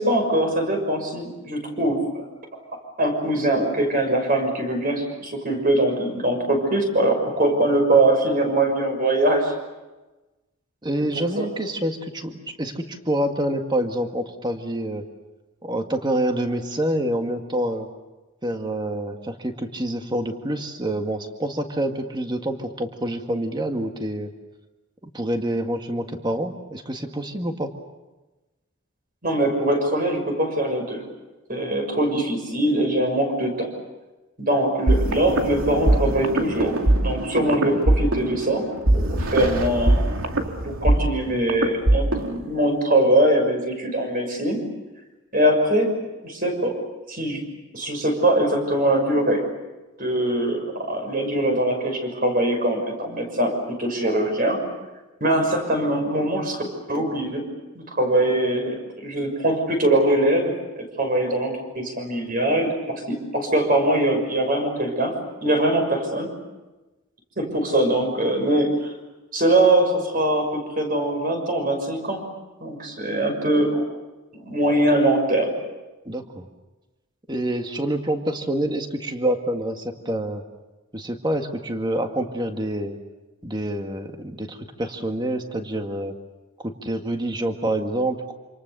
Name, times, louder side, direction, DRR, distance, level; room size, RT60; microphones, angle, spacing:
voice 1, 0.0-2.2 3.0-9.5 11.4-11.5 29.2-31.0 31.5-33.7 34.4-38.6 38.9-40.1 40.6-44.6 45.3-45.9 46.2-46.7 47.1-47.4 47.7-49.4 50.0-54.6 55.2-57.4 57.7-60.5 61.0-62.7 63.1-65.1 65.4-66.3 67.4-68.9 69.3-72.2 72.6-73.8 74.3-75.5, right 1 dB, 45° right, 4 dB, 6.4 m, -22 dB
voice 2, 10.8-15.0 15.6-17.9 18.4-24.3 25.0-27.7 76.1-76.5 77.3-80.4 80.9-83.0 83.4-86.2 86.6-88.3, right 1 dB, 20° right, 5 dB, 1.9 m, -27 dB
sound 1, 34.9-42.4, right 1 dB, 85° right, 2.5 m, -22 dB
27.5 x 27.5 x 6.9 m, 1.1 s
head